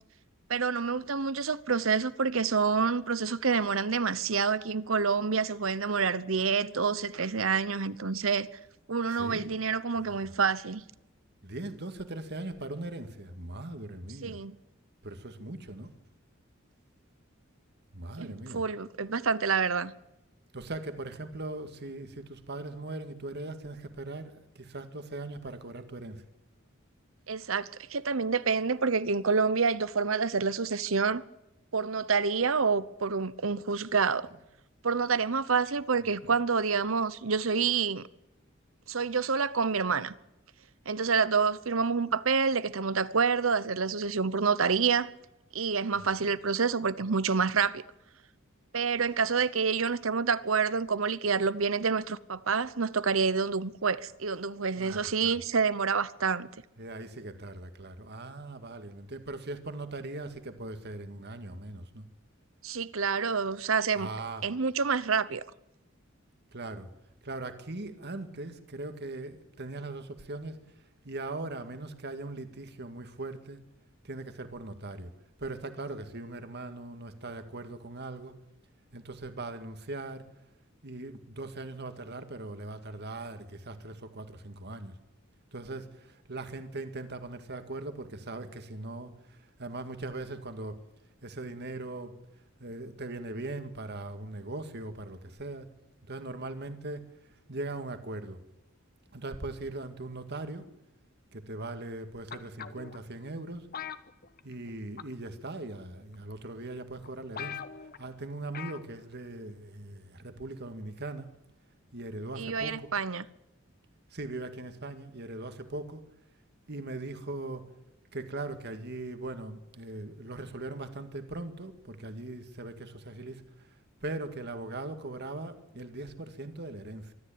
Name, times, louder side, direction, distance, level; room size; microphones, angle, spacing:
voice 1, 0.5-8.5 8.9-10.8 14.2-14.5 18.2-19.9 27.3-31.2 31.7-34.3 34.8-38.0 38.9-40.1 40.9-45.1 45.5-47.8 48.7-56.5 62.6-64.1 64.4-65.4 112.4-113.3, right 5 dB, 75° right, 0.9 m, -28 dB
voice 2, 9.1-9.6 9.9-10.4 11.4-14.4 15.0-15.9 17.9-18.6 20.5-26.2 34.2-34.4 36.0-36.4 45.9-46.3 54.8-55.4 56.8-62.1 64.0-64.5 66.5-66.9 67.2-70.6 71.0-73.6 74.0-75.1 75.4-78.3 78.9-80.2 80.8-84.9 85.5-90.8 91.2-92.2 92.6-95.7 96.1-97.0 97.5-98.4 99.1-100.7 101.3-103.7 104.4-107.6 108.0-111.3 111.9-112.9 114.1-116.0 116.7-117.7 118.1-123.4 124.0-127.1, right 2 dB, 55° right, 2.0 m, -40 dB
sound 1, 102.3-103.0 103.7-104.7 105.0-105.3 106.1-106.2 106.8-106.9 107.0-107.1 107.4-108.0 108.5-108.9 109.2-109.3, left 8 dB, 50° left, 1.3 m, -41 dB
24.0 x 13.5 x 8.7 m
head